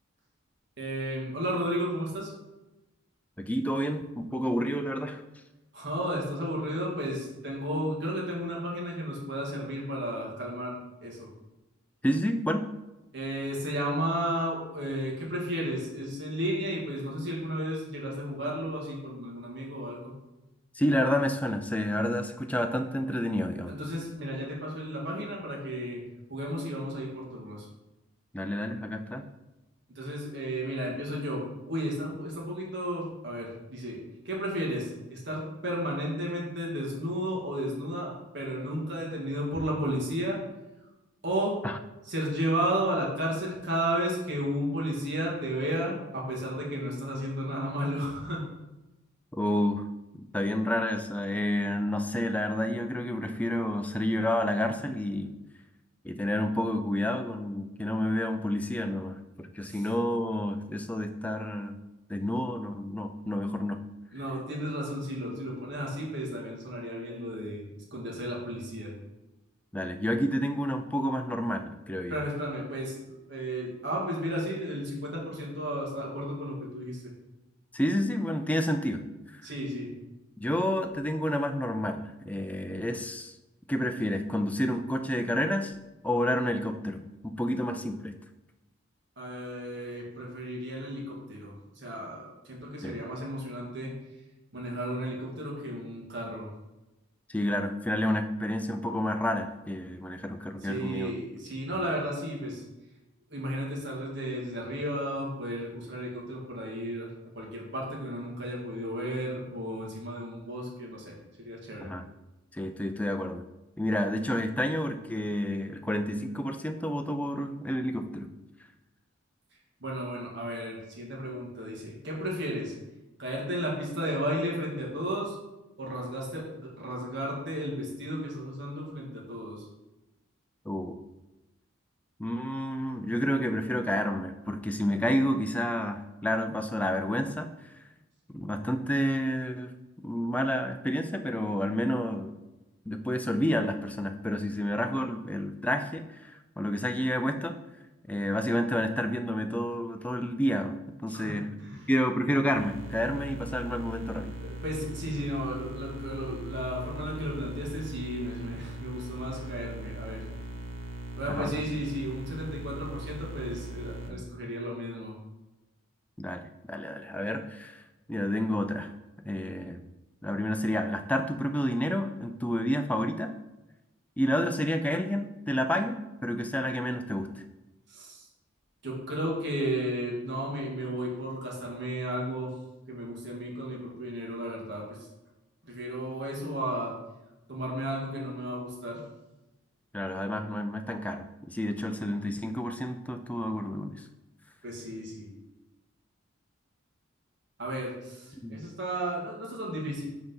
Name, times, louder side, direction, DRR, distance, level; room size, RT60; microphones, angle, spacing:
voice 1, 0.8-2.3 5.7-11.3 13.1-20.1 23.7-26.0 26.3-27.7 29.9-40.4 41.2-41.6 42.1-48.5 59.6-59.8 64.1-68.9 72.1-77.1 79.4-79.9 89.2-94.0 94.5-96.5 100.6-102.6 103.3-107.1 107.4-111.9 119.8-122.7 123.2-125.4 125.8-129.6 151.1-151.9 154.4-160.2 161.1-165.1 177.9-178.3 178.8-182.5 182.9-185.0 185.6-186.9 187.5-189.0 194.6-195.3 197.6-200.1, equal, 55° right, -3 dB, 1.9 m, -33 dB
voice 2, 3.4-5.2 12.0-12.6 20.7-23.7 28.3-29.3 41.6-41.8 49.3-49.8 50.1-55.3 56.0-61.8 62.1-63.8 69.7-72.2 77.7-79.0 79.3-79.5 80.4-83.4 83.7-85.8 86.0-88.1 92.8-93.0 97.3-101.2 111.8-112.1 112.5-113.4 113.8-118.3 130.7-131.0 132.2-137.7 138.3-139.7 140.0-142.3 142.9-147.6 148.0-150.8 151.0-151.5 151.9-154.3 161.3-161.6 166.2-167.8 168.1-168.9 169.2-169.8 170.2-173.3 174.2-177.4 189.9-194.1 198.4-198.6, equal, 5° left, 6 dB, 0.4 m, -30 dB
sound 1, 152.5-164.1, right 1 dB, 70° right, 1.1 m, -40 dB
5.7 x 4.0 x 5.5 m, 1.0 s
head